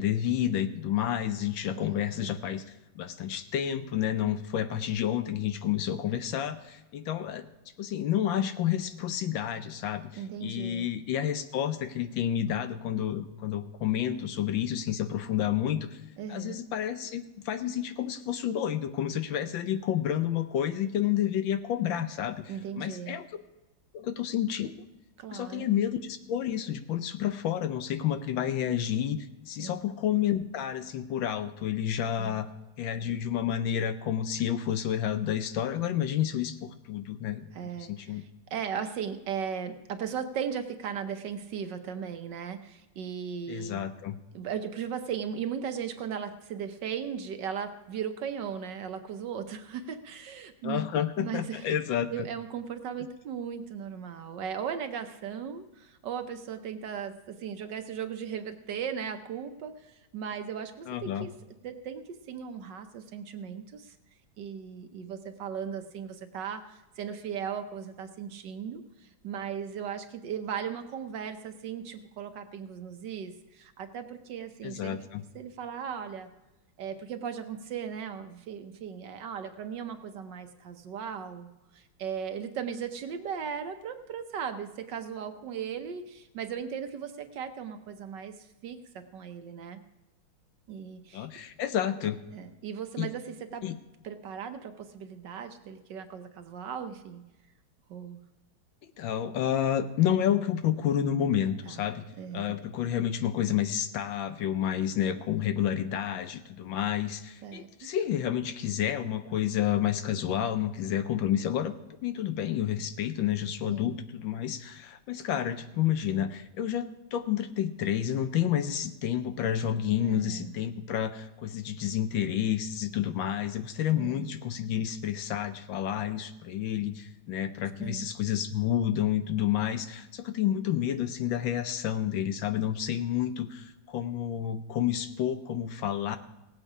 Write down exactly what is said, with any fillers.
devida e tudo mais, a gente já conversa já faz bastante tempo, né, não foi a partir de ontem que a gente começou a conversar, então, eh, tipo assim, não acho com reciprocidade, sabe. Entendi. E e a resposta que ele tem me dado quando quando eu comento sobre isso, sem se aprofundar muito, às Aham. vezes parece faz me sentir como se fosse um doido, como se eu estivesse ali cobrando uma coisa que eu não deveria cobrar, sabe. Mas é Entendi. o que eu o que eu tô sentindo, eu só tenho é Claro. medo de expor isso, de pôr isso pra fora, não sei como é que ele vai reagir, se só por comentar, assim, por alto, ele já reagiu de uma maneira como se eu fosse o errado da história, agora imagine se eu expor tudo, né, que eu tô sentindo. É, assim, eh, a pessoa tende a ficar na defensiva também, né, e Exato. é tipo tipo assim, e muita gente quando ela se defende, ela vira o canhão, né, ela acusa o outro. Aham, Mas exato. é um comportamento muito normal, é ou é negação, ou a pessoa tenta, assim, jogar esse jogo de reverter, né, a culpa, mas eu acho que você tem que Aham. s te tem que sim honrar seus sentimentos, e e você falando assim, você tá sendo fiel ao que você tá sentindo, mas eu acho que e vale uma conversa, assim, tipo, colocar pingos nos is, até porque, assim, se ele Exato. se ele falar: "Ah, olha" eh, porque pode acontecer, né, enfim enfim, eh: "Ah, olha, pra mim é uma coisa mais casual", eh, ele também já te libera pra pra, sabe, ser casual com ele, mas eu entendo que você quer ter uma coisa mais fixa com ele, né. E Hã, exato. é, e você mas assim, E você tá e preparado pra possibilidade dele querer uma coisa casual, enfim, ou Então, hã, não é o que eu procuro no momento, Tá, sabe. Hã, eu aham. procuro realmente uma coisa mais estável, mais, né, com regularidade e tudo mais. E Certo. se ele realmente quiser uma coisa mais casual, não quiser compromisso agora, por mim tudo bem, eu respeito, né, já sou adulto e Sim. tudo mais. Mas cara, tipo, imagina, eu já tô com trinta e três, eu não tenho mais esse tempo pra joguinhos, esse É. tempo pra coisa de desinteresses e tudo mais, eu gostaria muito de Sim. conseguir expressar, de falar isso pra ele, né, pra que ver se as Sim. coisas mudam e tudo mais, só que eu tenho muito medo, assim, da reação dele, sabe, não sei muito como como expor, como falar.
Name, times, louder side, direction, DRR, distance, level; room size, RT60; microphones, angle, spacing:
voice 1, 0.0-2.6 2.9-7.5 7.8-16.0 16.3-23.3 23.9-24.8 25.3-32.5 32.8-37.5 37.8-38.2 43.5-44.2 50.6-52.3 60.9-61.3 74.6-75.2 91.1-92.2 93.0-93.1 93.6-93.8 99.0-102.0 102.3-111.7 112.0-136.2, left 10 dB, 70° left, 10 dB, 1.4 m, -30 dB
voice 2, 1.8-2.3 10.2-10.9 16.2-16.6 22.5-23.2 25.2-25.7 29.6-29.8 32.2-32.4 37.5-43.8 44.3-50.9 51.2-51.8 52.1-61.3 61.6-63.9 64.4-75.0 75.3-76.3 76.8-81.5 81.7-89.8 90.7-91.3 92.3-93.6 94.0-97.2 97.9-98.2 101.7-102.6 107.4-107.9 113.7-113.9 115.3-115.4 119.9-120.5 124.0-124.2 127.8-128.1, right 7 dB, 65° right, 8 dB, 1.3 m, -37 dB
18.0 x 8.1 x 4.9 m, 1.0 s
omnidirectional pair, 2.3 m